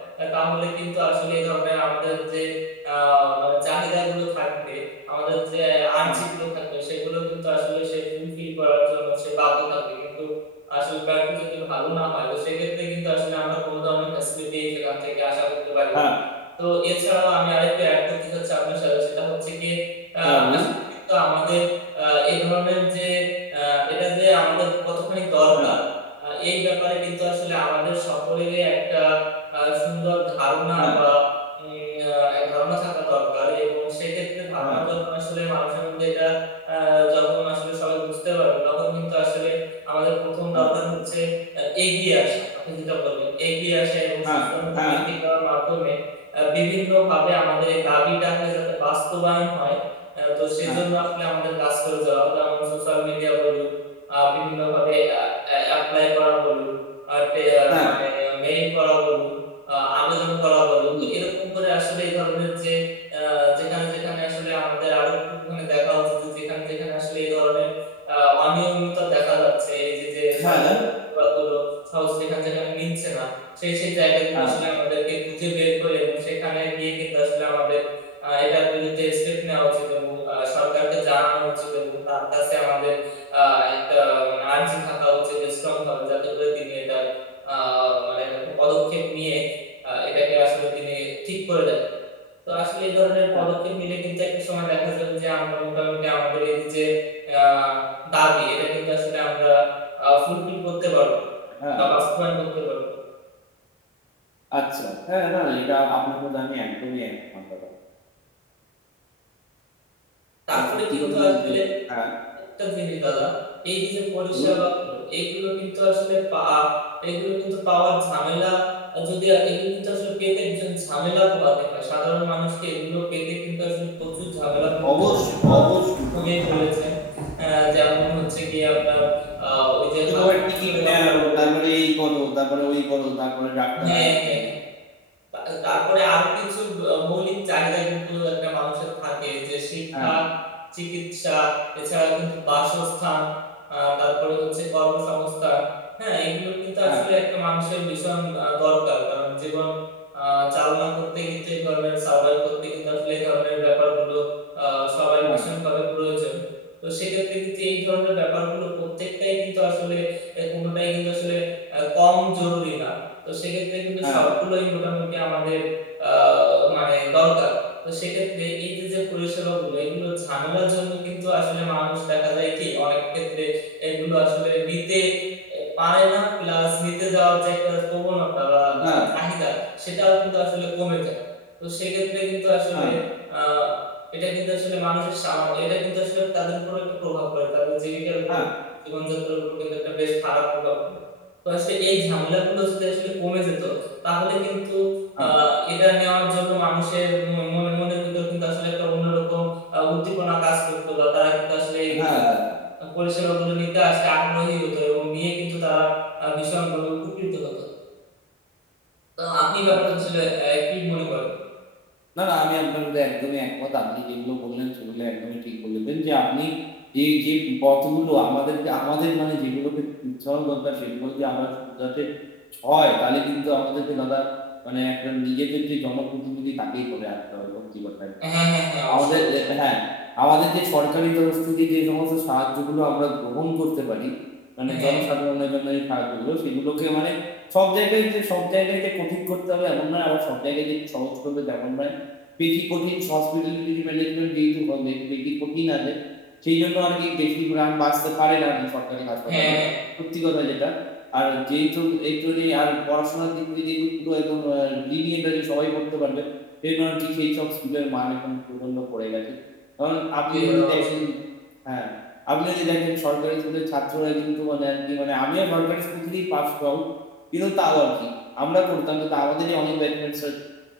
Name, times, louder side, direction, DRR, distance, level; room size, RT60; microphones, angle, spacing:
voice 1, 0.2-2.5 2.8-4.8 5.1-10.3 10.7-16.0 16.6-19.8 20.1-20.6 21.1-21.6 21.9-23.2 23.5-25.8 26.2-29.2 29.5-31.2 31.6-36.3 36.7-39.6 39.9-41.3 41.5-44.2 44.5-46.0 46.3-49.8 50.1-53.7 54.1-56.7 57.1-59.3 59.7-62.8 63.1-67.7 68.1-70.8 71.1-71.6 71.9-73.3 73.6-77.8 78.2-82.9 83.3-87.0 87.4-89.4 89.8-91.8 92.5-96.9 97.3-97.8 98.1-99.6 100.0-101.2 101.7-102.9 110.5-111.6 112.6-113.3 113.6-116.6 117.0-118.6 118.9-125.1 125.4-125.6 126.2-126.9 127.4-129.1 129.4-130.3 130.6-131.5 133.8-134.6 135.4-140.2 140.7-141.5 141.7-143.3 143.7-145.6 146.0-149.7 150.1-154.2 154.6-156.4 156.8-160.1 160.3-161.4 161.7-162.9 163.3-165.6 166.0-167.5 167.8-173.5 173.8-175.1 175.5-179.5 179.8-181.1 181.6-183.0 183.3-183.8 184.1-188.4 188.9-191.0 191.4-193.7 194.0-194.9 195.2-202.4 202.9-205.9 206.2-207.7 209.2-211.3 228.2-229.5 234.7-235.0 249.3-249.7 260.2-260.8, equal, 80° right, -6 dB, 1.0 m, -22 dB
voice 2, 20.2-20.7 25.6-25.8 30.8-31.0 34.6-34.9 40.5-40.7 44.2-44.5 44.8-45.1 50.7-50.8 57.7-57.9 60.9-61.1 70.3-70.8 74.3-74.6 93.3-93.5 101.6-101.9 104.5-107.6 110.5-111.6 111.9-112.1 114.3-114.5 124.8-126.6 130.1-134.5 139.9-140.2 146.9-147.1 155.3-155.4 164.0-164.3 178.7-179.1 182.7-183.0 188.3-188.5 195.2-195.3 201.9-202.4 209.7-209.8 212.2-216.5 216.9-222.1 222.6-224.3 224.6-228.1 228.9-229.8 230.2-234.1 234.6-237.2 237.5-241.9 242.4-246.0 246.4-249.6 250.0-250.8 251.1-256.3 256.6-259.2 259.8-261.2 261.7-261.9 262.3-266.8 267.3-270.4, left 1 dB, 20° left, -1 dB, 0.4 m, -23 dB
sound 1, 124.0-131.2, right 2 dB, 50° right, 0.5 m, -30 dB
2.7 x 2.3 x 4.1 m, 1.3 s
head